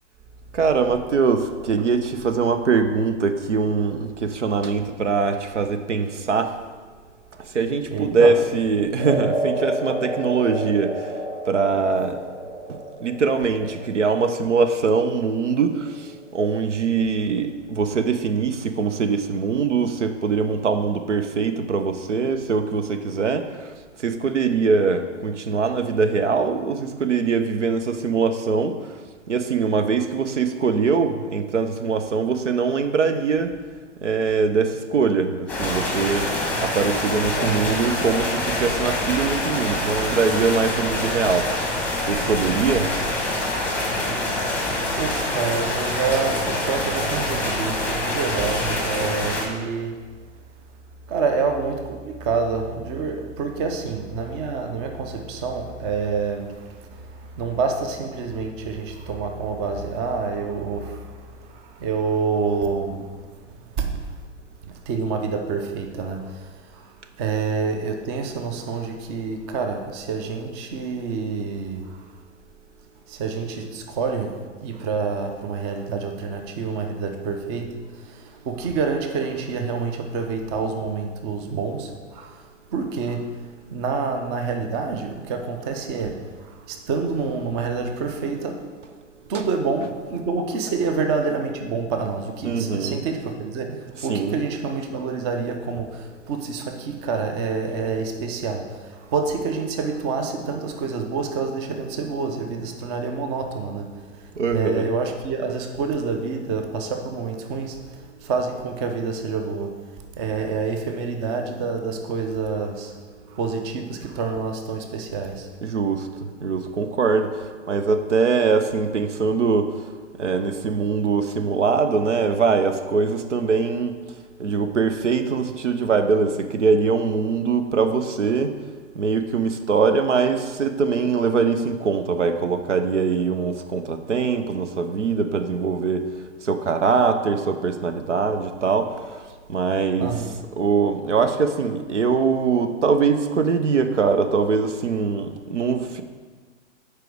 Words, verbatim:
Cara, Matheus, queria te fazer uma pergunta aqui, um um questionamento para te fazer pensar. Se a gente Eita, pudesse, se a gente tivesse uma tecnologia para literalmente criar uma simulação, um mundo onde você definisse como seria esse mundo, você poderia montar um mundo perfeito para você, ser o que você quiser. Você escolheria continuar na vida real ou você escolheria viver nessa simulação? E assim, uma vez que você escolheu entrar nessa simulação, você não lembraria é, dessa escolha. Assim, você apareceria nesse mundo como se tivesse nascido nesse mundo, você não lembraria mais do mundo real. Você escolheria? putz, cara, eu já concordo bastante contigo, de verdade. É, e, cara, é algo muito complicado, de ver- porque assim, na minha, na minha concepção, é, não basta simplesmente a gente tomar como base, ah, eu, eu teria uma vida perfeita, né? É, eu tenho essa noção de que, cara, se a gente se a gente escolhe ir para uma realidade alternativa, uma realidade perfeita, o que garante que a gente ia realmente aproveitar os momentos bons? Porque na, na realidade o que acontece é, estando num- numa realidade perfeita, tudo é bom, então o que seria verdadeiramente bom para nós? O que, você Uhum. entende o que eu quero dizer? O que, que a Sim. gente realmente valorizaria como, putz, isso aqui, cara, é, é especial. Pode ser que a gente se habituasse a tantas coisas boas que elas deixariam de ser boas e a vida se tornaria monótona, né? É, Uhum. eu acho que as escolhas da vida, passar por momentos ruins, fazem com que a vida seja boa. É, é a efemeridade da- das coisas positivas que tornam elas tão especiais. Justo, justo, concordo. Mas até assim, pensando é, nesse mundo simulado, né? Vai, as coisas também, eu digo perfeito no sentido de, vai, beleza, você criaria um mundo pra você, meio que uma história, mas você também levaria isso em conta, vai, colocaria aí uns contratempos na sua vida para desenvolver seu caráter, sua personalidade e tal. Ah, Mas o, eu acho que assim, eu talvez escolheria, cara, talvez assim, não,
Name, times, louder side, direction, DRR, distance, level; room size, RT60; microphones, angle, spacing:
voice 1, 0.5-6.5 7.4-11.1 11.5-12.2 12.7-23.7 24.0-28.8 29.3-33.6 34.0-36.3 36.6-41.5 42.1-42.9 92.4-93.0 94.1-94.3 104.4-104.9 115.6-119.9 120.2-124.0 124.4-128.5 128.9-136.1 136.4-140.1 140.6-146.0, right 5 dB, 75° right, 9 dB, 0.7 m, -22 dB
voice 2, 7.9-8.3 37.3-37.8 44.9-50.0 51.1-64.2 64.6-72.0 73.1-88.7 89.3-109.8 110.1-112.9 113.3-115.5 140.0-140.4, right 5 dB, 25° right, 5 dB, 0.6 m, -28 dB
sound 1, 9.0-17.3, right 1 dB, 50° right, 1.1 m, -31 dB
sound 2, 35.5-49.5, left 1 dB, 5° left, 1.0 m, -25 dB
7.6 x 4.7 x 4.8 m, 1.5 s
figure-of-eight pair, 115°, 37 cm